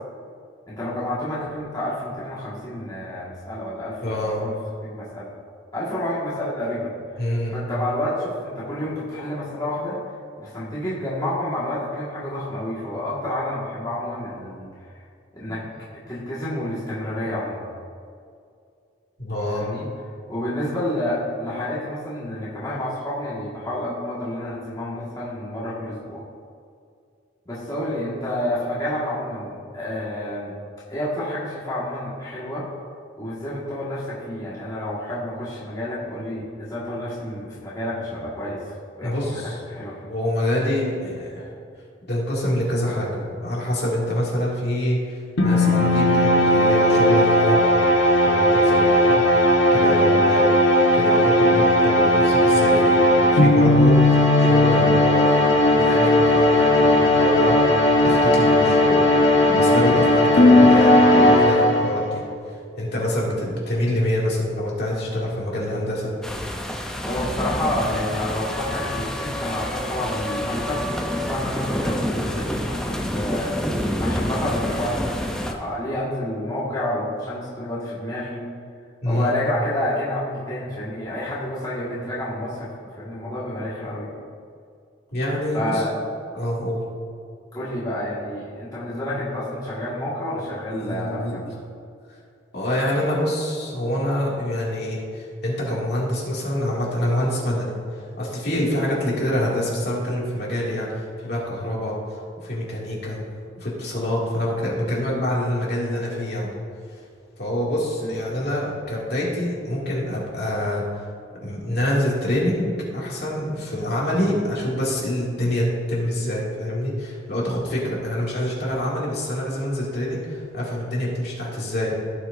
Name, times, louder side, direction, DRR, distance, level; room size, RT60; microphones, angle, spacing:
voice 1, 0.7-4.5 4.8-5.3 5.7-6.9 7.5-10.0 10.4-14.7 15.3-15.6 15.9-17.7 19.5-19.9 20.3-26.2 27.5-30.6 30.9-32.7 33.2-40.1 67.0-73.6 74.0-78.5 79.1-84.1 85.5-85.9 87.5-91.4 108.0-108.1, left 1 dB, 20° left, -9 dB, 1.8 m, -29 dB
voice 2, 4.0-4.4 7.2-7.5 15.5-15.6 19.2-19.7 39.0-39.5 40.1-41.5 42.1-47.8 48.2-49.4 49.7-50.4 50.9-57.8 58.0-59.0 59.4-62.2 62.8-66.1 79.0-79.3 85.1-85.8 86.3-86.8 90.7-91.6 92.5-97.7 98.2-103.2 103.6-106.5 107.4-111.1 111.4-122.0, left 1 dB, 55° left, -5 dB, 2.4 m, -26 dB
sound 1, 45.4-62.1, left 1 dB, 75° left, 1.2 m, -16 dB
sound 2, 66.2-75.5, equal, 5° left, 0.6 m, -28 dB
16.5 x 6.3 x 2.6 m, 2.3 s
head